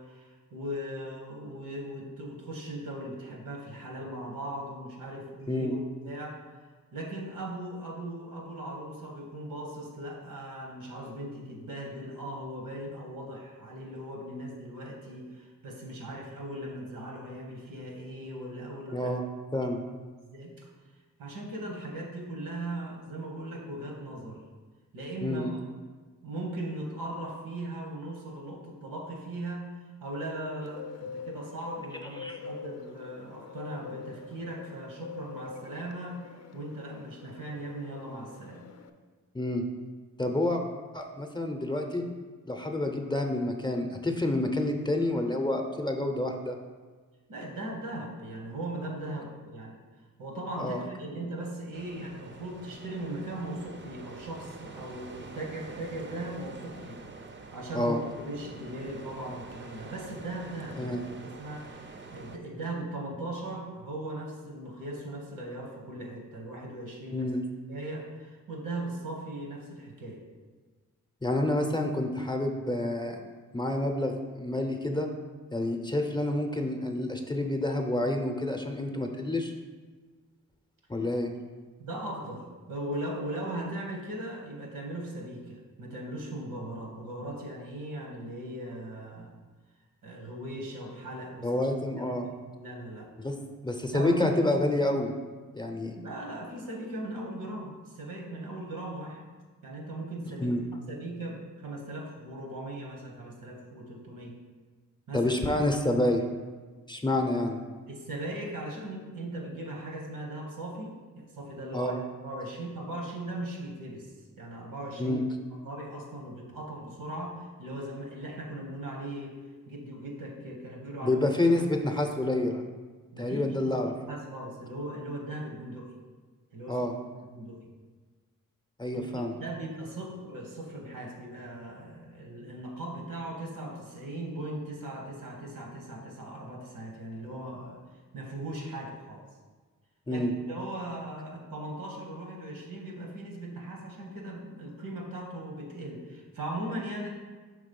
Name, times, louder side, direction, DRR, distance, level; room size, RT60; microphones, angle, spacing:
voice 1, 0.0-6.4 6.9-19.1 20.1-20.7 21.2-24.4 24.9-25.6 26.2-29.7 30.0-36.2 36.5-38.6 47.3-49.7 50.2-57.0 57.5-67.3 67.7-70.2 81.8-89.3 90.0-91.6 91.9-92.1 92.6-93.1 93.9-94.2 96.0-99.2 99.6-100.5 100.9-104.4 105.1-105.3 107.9-111.9 112.2-114.1 114.4-115.2 115.6-119.3 119.7-121.2 123.1-123.8 124.1-125.9 126.5-126.9 127.3-127.6 128.9-137.8 138.1-139.2 140.1-147.1, right 1 dB, 90° right, 0 dB, 1.3 m, -39 dB
voice 2, 18.9-19.2 19.5-19.8 25.2-25.5 32.2-32.4 39.3-39.6 40.2-40.6 40.9-42.0 42.5-46.6 50.6-50.8 57.7-58.0 60.8-61.0 67.1-67.4 71.2-73.2 73.5-75.1 75.5-79.5 80.9-81.3 91.4-92.3 93.2-93.4 93.6-95.1 95.5-95.9 100.4-100.6 105.1-106.2 106.9-107.6 111.7-112.0 115.0-115.2 121.0-122.6 123.2-123.9 126.7-126.9 128.8-129.3 140.1-140.3, left 1 dB, 15° left, 3 dB, 0.7 m, -28 dB
Bird, 30.6-38.9, left 6 dB, 50° left, 0.5 m, -44 dB
sound 1, 51.7-62.4, right 3 dB, 35° right, 0.6 m, -46 dB
5.3 x 3.6 x 5.3 m, 1.4 s
cardioid pair, 70°, 33 cm